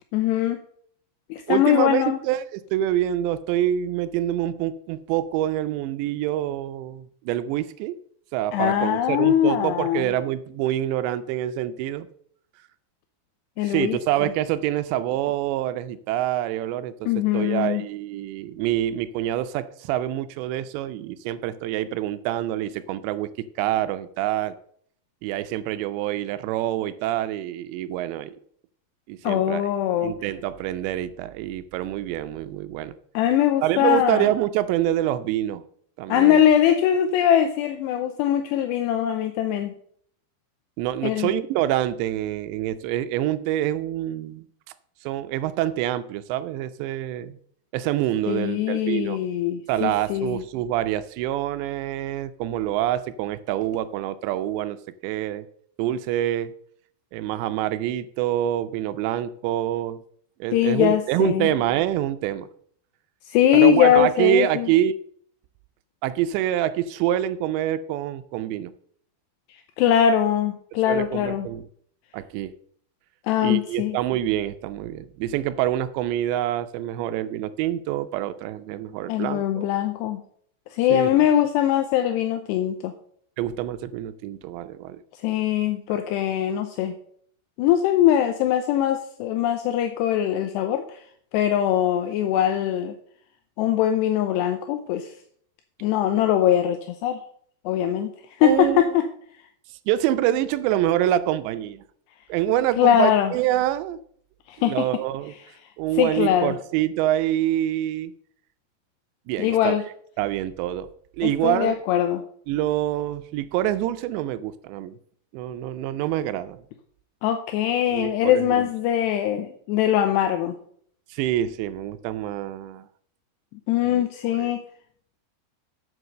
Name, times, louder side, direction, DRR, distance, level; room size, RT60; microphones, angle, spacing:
voice 1, 0.1-0.6 1.3-2.2 8.5-10.1 13.6-14.3 17.1-17.8 29.2-30.1 33.1-34.3 36.1-39.7 41.0-41.3 48.3-50.4 60.5-61.5 63.3-64.7 69.8-71.5 73.3-74.0 79.1-80.2 80.7-82.9 85.2-87.0 87.6-91.0 91.3-92.9 93.6-95.1 95.8-97.2 97.7-98.1 98.4-99.0 102.8-103.3 104.5-104.9 106.0-106.6 109.4-109.8 111.2-112.2 117.2-120.5 123.7-124.6, left 10 dB, 80° left, 7 dB, 2.7 m, -21 dB
voice 2, 1.5-8.0 8.3-12.1 13.6-24.5 25.2-28.4 29.1-29.7 30.0-32.9 33.6-35.6 36.0-36.4 40.8-44.4 45.0-47.4 47.7-49.2 49.7-54.8 55.0-55.5 55.8-56.5 57.1-60.0 60.4-62.5 63.5-64.9 66.0-68.7 70.9-71.7 72.1-72.5 73.4-79.7 80.9-81.1 83.4-85.0 85.9-86.0 98.4-99.0 99.9-101.8 102.3-104.0 104.6-105.3 105.8-108.1 109.3-109.8 110.2-110.9 111.2-111.8 112.5-115.0 115.3-116.6 117.8-118.7 121.1-122.9 123.9-124.0 124.3-124.5, right 12 dB, 85° right, 12 dB, 2.8 m, -26 dB
8.0 x 7.7 x 6.4 m, 0.63 s
omnidirectional pair, 5.1 m